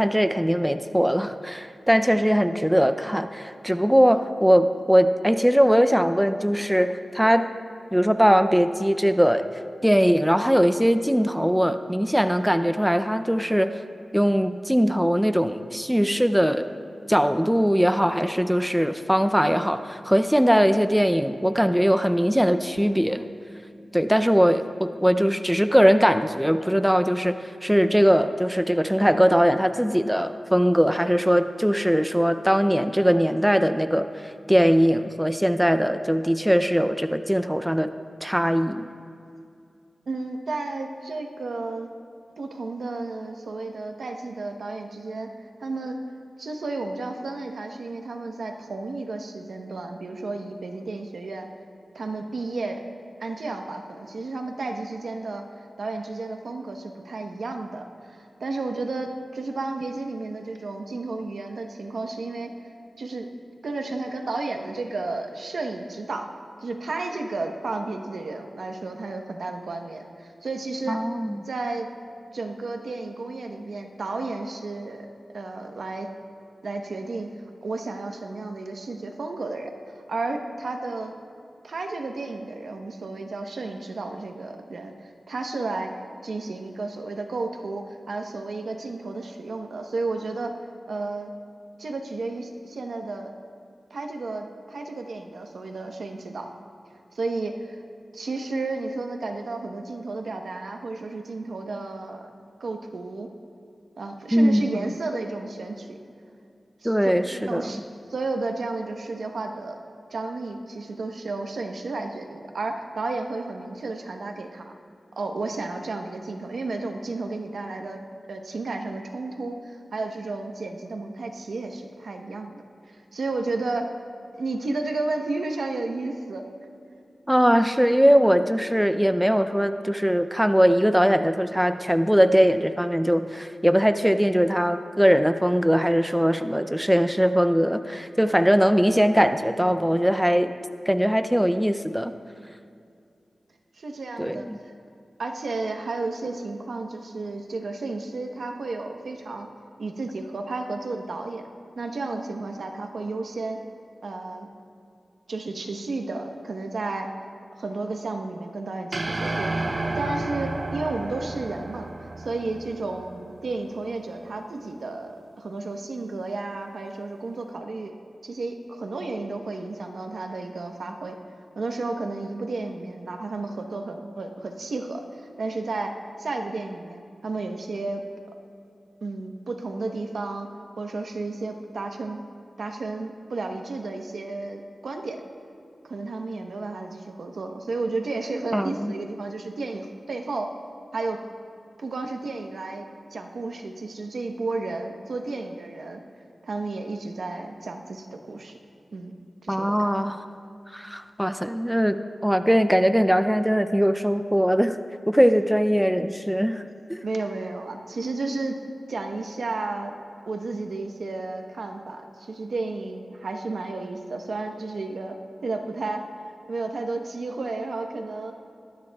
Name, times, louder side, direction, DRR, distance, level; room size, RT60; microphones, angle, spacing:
voice 1, 0.0-7.5 7.9-9.5 9.8-13.7 14.1-16.7 17.1-23.3 23.9-37.9 38.2-38.8 70.9-71.4 104.3-104.9 106.8-107.8 127.3-140.5 140.9-142.1 144.2-144.6 188.5-188.9 199.5-200.2 200.7-204.8 205.1-206.6 206.9-207.0, equal, 5° right, 9 dB, 0.4 m, -21 dB
voice 2, 40.1-41.9 42.4-45.3 45.6-46.0 46.4-51.5 51.9-52.8 53.2-62.5 63.0-63.3 63.6-66.3 66.6-71.0 71.4-71.9 72.3-75.1 75.3-76.1 76.6-77.3 77.6-81.1 81.6-85.9 86.2-90.5 90.9-91.3 91.8-93.3 93.9-96.5 97.1-97.8 98.1-102.2 102.6-103.3 104.0-106.0 106.8-107.8 108.1-109.8 110.1-114.7 115.2-118.0 118.3-123.9 124.4-126.4 143.8-144.5 145.2-149.5 149.8-151.4 151.8-153.6 154.0-154.5 155.3-157.1 157.6-159.5 159.8-161.9 162.2-167.9 168.2-171.2 171.6-175.9 176.2-178.0 179.0-180.5 180.8-182.2 182.6-185.2 185.8-190.5 190.9-191.2 191.8-196.0 196.4-198.5 198.9-199.1 199.4-200.2 207.0-208.6 208.9-209.9 210.3-215.2 215.4-218.3, right 3 dB, 80° right, 4 dB, 1.0 m, -32 dB
sound 1, 158.9-163.3, right 2 dB, 45° right, 0.8 m, -31 dB
19.5 x 13.0 x 2.3 m, 2.5 s
wide cardioid pair, 60°, 0 cm